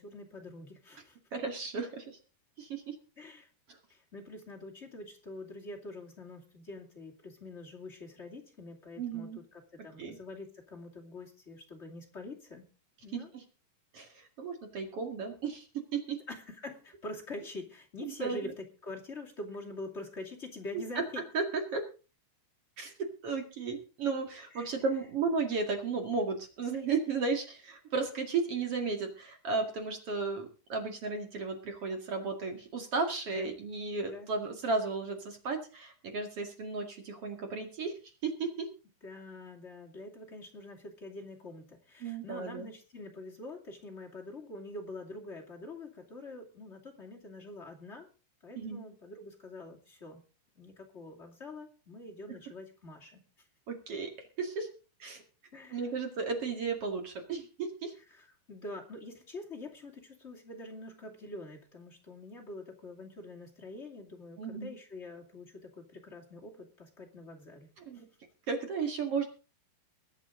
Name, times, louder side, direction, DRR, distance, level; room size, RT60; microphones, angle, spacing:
voice 1, 0.0-1.2 3.2-3.5 3.9-12.6 13.0-13.3 16.3-21.1 24.5-24.8 33.3-33.5 34.1-34.3 39.0-48.1 48.4-50.2 50.6-53.2 55.5-55.9 57.9-67.7 67.9-68.0, left 2 dB, 25° left, -1 dB, 1.7 m, -45 dB
voice 2, 1.3-2.0 2.6-2.9 9.0-9.4 10.0-10.2 13.1-13.4 13.9-15.7 15.9-16.2 18.0-18.5 21.0-21.1 21.3-21.4 21.7-21.8 22.8-22.9 23.2-37.9 38.2-38.7 42.0-42.7 48.5-48.9 53.7-54.1 54.4-54.7 55.0-55.2 55.7-57.9 64.4-64.7 67.8-68.1 68.5-69.3, right 4 dB, 45° right, 4 dB, 2.3 m, -34 dB
22.5 x 9.5 x 3.8 m, 0.34 s
omnidirectional pair, 5.2 m